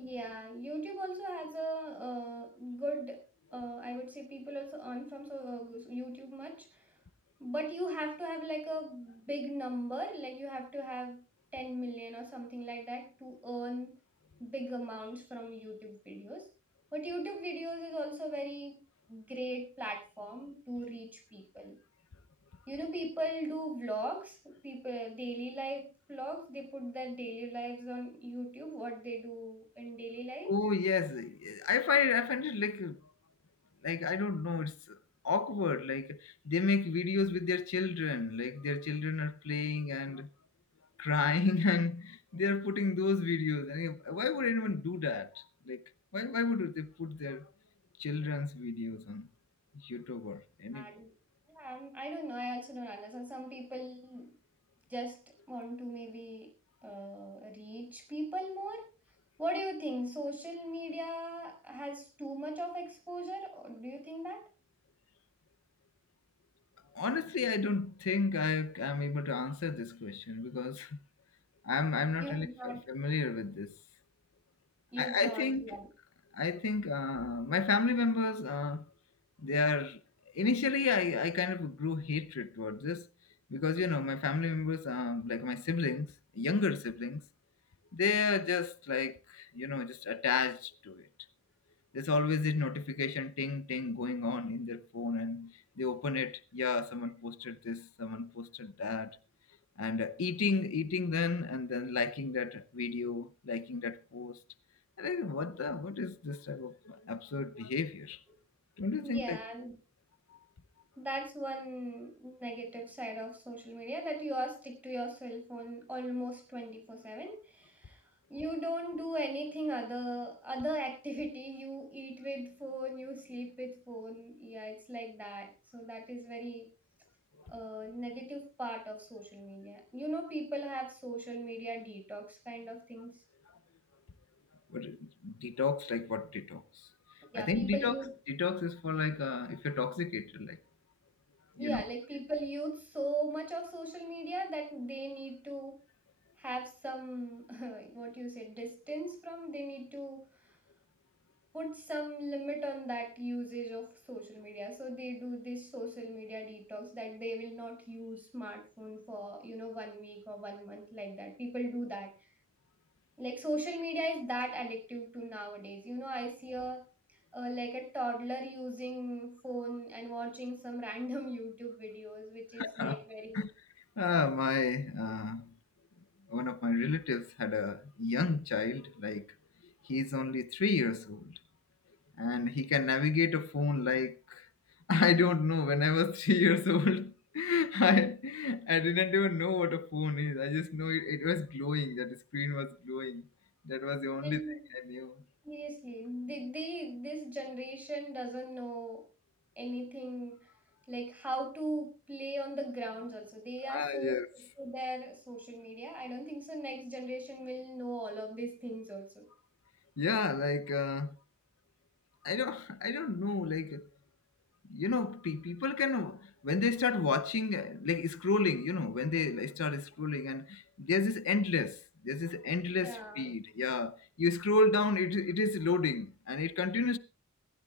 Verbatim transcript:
Yeah, YouTube also has a uh, good, uh, I would say people also earn from so uh, YouTube much, but you have to have like a big number, like you have to have ten million or something like that to earn big amounts from YouTube videos. But YouTube videos is also a very great platform to reach people. You know, people do vlogs, people daily life vlogs, they put their daily lives on YouTube, what they do in daily life. Oh yes, I find I find it like like I don't know, it's awkward. Like they make videos with their children, like their children are playing and crying, and they're putting those videos. I mean, why would anyone do that? Like why why would they put their children's videos on YouTube or anywhere? And um, I don't know, I also don't understand. Some people just want to maybe uh, reach people more. What do you think? Social media has too much of exposure, or do you think that? Honestly, I don't think I am able to answer this question because I'm I'm not really You f- thought, familiar with this. I, you I thought, think yeah. I think uh, my family members uh, they are initially I, I kind of grew hatred towards this because you know my family members um, like my siblings, younger siblings, they are just like you know just attached to it. There's always this notification ting ting going on in their phone, and they open it. Yeah, someone posted this, someone posted that, and uh, eating eating then and then liking that video, liking that post. And I, go, what the what is this type of absurd behavior? Don't you think like Yeah, that's one negative side of social media, that you are stick to your cell phone almost twenty-four seven. You don't do anything other other activity. You eat with phone, you sleep with phone. Yeah, it's like that. So that is very uh, negative part of social media. You know, people have social media detox kind of things. what detox? Like what detox? I Yeah, think people detox use detox is for like uh, if you're toxicated, like you know. yeah, like people use so much of social media that they need to have some what you say distance from. They need to put some limit on that usage of social media, so they do this social media detox, that they will not use smartphone for you know one week or one month, like that people do that. Like social media is that addictive to nowadays. You know, I see a uh, like a toddler using phone and watching some random YouTube videos, which is like very Uh, my uh, one of my relatives had a young child, like he's only three years old, and he can navigate a phone like I don't know. When I was three years old, I I didn't even know what a phone is. I just know it, it was glowing. That the screen was glowing. That was the only thing and I knew. seriously, they, they this generation doesn't know anything, like how to play on the grounds also. They are Ah so stuck yes. to their social media. I don't think so next generation will know all of these things also. Yeah, like uh, I don't I don't know. Like you know pe- people can when they start watching uh, like scrolling, you know when they like, start scrolling, and there's this endless there's this endless Yeah. feed. Yeah, you scroll down, it, it is loading and it continues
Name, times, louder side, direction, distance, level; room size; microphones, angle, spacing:
voice 1, 0.0-3.2 3.5-6.9 7.4-11.2 11.5-14.0 14.4-16.5 16.9-18.8 19.1-21.8 22.7-30.5 50.7-51.1 51.5-54.3 54.9-55.2 55.5-56.5 56.8-58.8 59.4-64.4 72.2-72.8 74.9-75.9 109.0-109.7 111.0-118.0 118.3-126.7 127.5-133.2 137.3-138.1 141.6-145.8 146.4-150.5 151.5-162.1 163.2-166.8 167.3-173.4 194.2-194.6 195.4-199.0 199.6-200.5 200.9-209.3 222.7-223.4, right 1 dB, 10° right, 5.9 m, -39 dB
voice 2, 30.4-33.0 33.8-35.0 35.2-40.3 41.0-45.8 46.1-47.4 48.0-49.3 49.8-50.9 66.9-71.0 71.6-73.8 75.0-75.8 76.3-78.8 79.4-80.0 80.3-83.1 83.5-86.1 86.3-87.2 87.9-91.0 91.9-99.2 99.8-104.4 105.0-108.2 108.8-109.4 134.7-136.9 137.4-137.9 138.3-140.6 141.6-141.8 172.6-173.0 173.3-173.5 174.0-175.5 176.3-179.3 179.8-181.4 182.2-184.5 184.9-193.3 193.6-194.4 194.7-195.1 203.6-204.3 210.0-211.2 212.2-213.9 214.7-227.0, left 4 dB, 85° left, 0.7 m, -32 dB
22.0 x 15.5 x 2.4 m
head